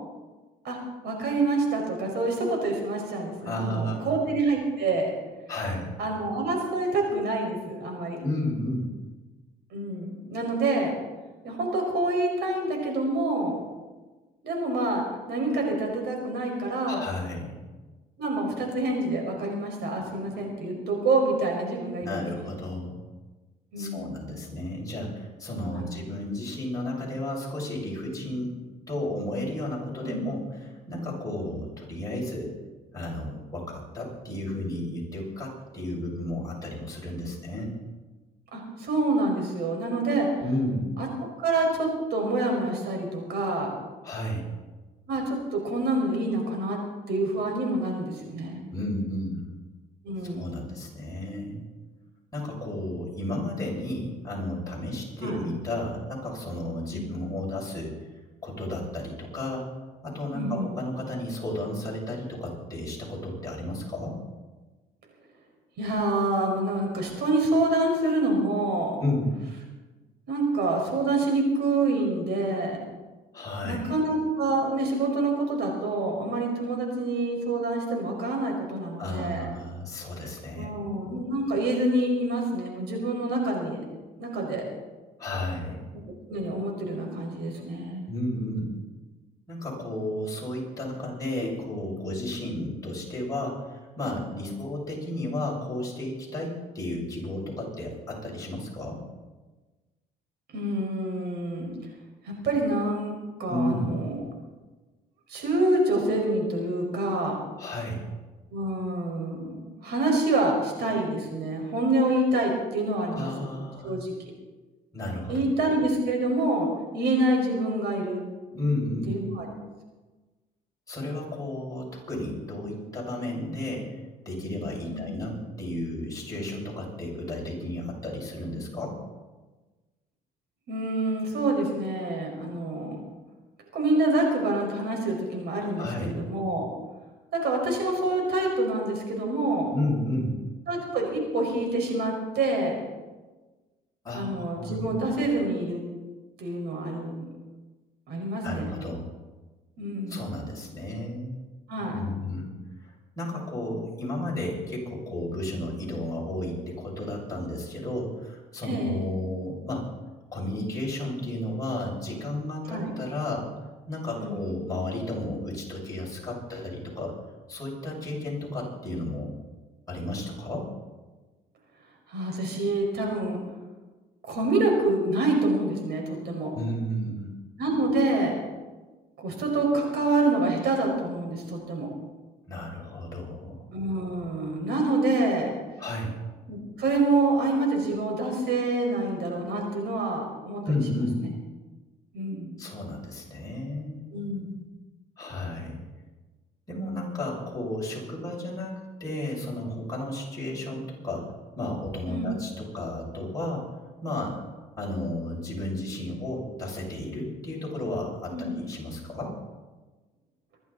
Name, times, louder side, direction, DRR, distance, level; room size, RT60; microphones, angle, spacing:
voice 1, 1.0-5.1 6.0-8.2 9.7-10.9 11.4-13.6 14.4-15.0 15.3-17.0 18.2-22.5 23.7-24.4 25.7-25.8 30.0-30.3 38.5-40.3 41.0-41.1 41.4-43.7 45.1-46.8 47.1-48.6 50.0-50.7 55.2-55.4 56.9-57.2 60.3-60.7 65.8-69.0 70.3-72.8 73.6-79.5 80.5-83.8 84.2-84.6 86.3-88.1 100.5-101.7 102.2-103.1 103.4-104.2 105.3-107.4 108.5-113.3 113.8-114.1 115.3-118.2 119.1-119.5 124.9-125.1 130.7-133.0 133.7-136.7 137.3-139.7 140.7-142.8 144.1-145.8 146.4-147.3 148.1-148.7 149.8-150.2 151.7-152.0 158.6-159.0 162.7-162.9 164.2-164.4 172.1-173.4 174.3-176.5 177.6-178.4 179.2-181.9 183.7-185.5 186.5-190.8 191.2-191.3 192.1-192.5 194.1-194.5 202.1-202.3 208.3-208.6, right 2 dB, 75° right, 1 dB, 5.5 m, -27 dB
voice 2, 3.4-4.1 5.5-5.9 8.2-8.9 16.9-17.6 22.0-23.0 23.8-28.6 28.9-32.5 32.9-37.7 40.4-40.9 44.0-44.5 48.7-49.5 50.2-51.6 52.3-57.9 58.4-59.7 60.0-64.2 69.0-69.4 73.3-73.8 79.0-80.7 85.2-85.8 88.1-88.7 89.5-99.0 103.5-103.9 107.6-108.0 113.1-114.0 114.9-115.4 118.5-119.1 120.9-124.0 124.2-129.0 135.8-136.1 139.7-140.4 144.0-144.8 148.4-149.1 150.1-151.4 151.9-152.5 152.8-159.9 160.3-163.5 163.9-167.1 167.5-169.3 169.9-170.7 176.5-177.3 182.5-183.6 185.8-186.2 190.6-191.2 192.6-194.0 195.2-195.8 196.7-201.2 201.6-203.6 204.0-204.4 204.8-209.3, left 1 dB, 20° left, -4 dB, 6.7 m, -33 dB
26.5 x 11.0 x 4.2 m, 1.2 s
cardioid pair, 110°, 17 cm